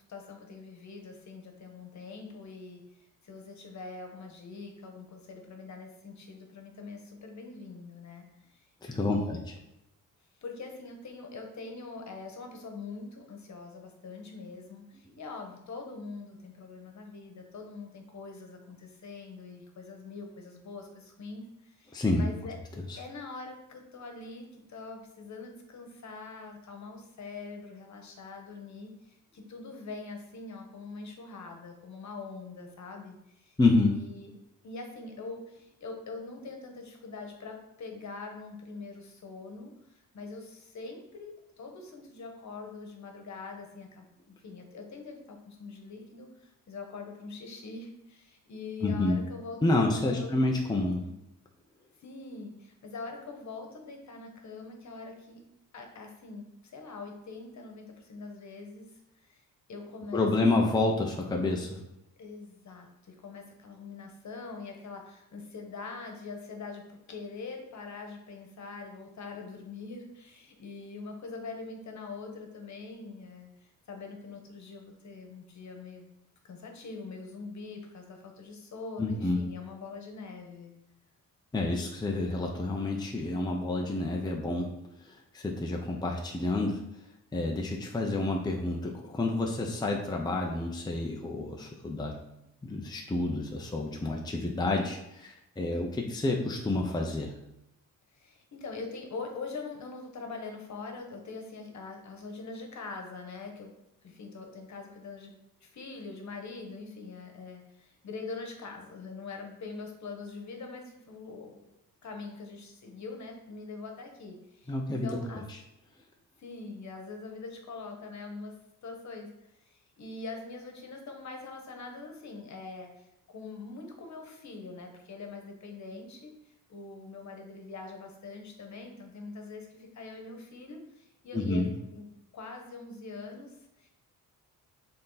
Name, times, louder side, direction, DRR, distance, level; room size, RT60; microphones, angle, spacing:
voice 1, 0.1-2.8 3.2-8.6 8.9-9.4 10.4-22.6 23.0-34.3 34.6-50.5 51.0-51.1 52.0-55.4 55.7-59.4 59.7-60.3 62.2-76.1 76.4-80.7 96.0-96.1 98.1-103.7 104.0-105.3 105.6-111.6 112.0-115.4 116.4-119.3 119.6-126.3 126.7-132.0 132.3-133.9, left 4 dB, 50° left, 3 dB, 1.3 m, -43 dB
voice 2, 8.8-9.6 15.1-15.2 21.9-22.3 22.9-23.0 33.6-33.9 48.8-49.2 49.6-51.0 60.1-61.8 79.0-79.4 81.5-84.7 85.0-86.8 87.3-92.2 92.6-97.4 114.7-115.2 131.3-131.7, left 2 dB, 10° left, 0 dB, 0.7 m, -29 dB
6.5 x 3.9 x 4.0 m, 0.86 s
cardioid pair, 125°, 35 cm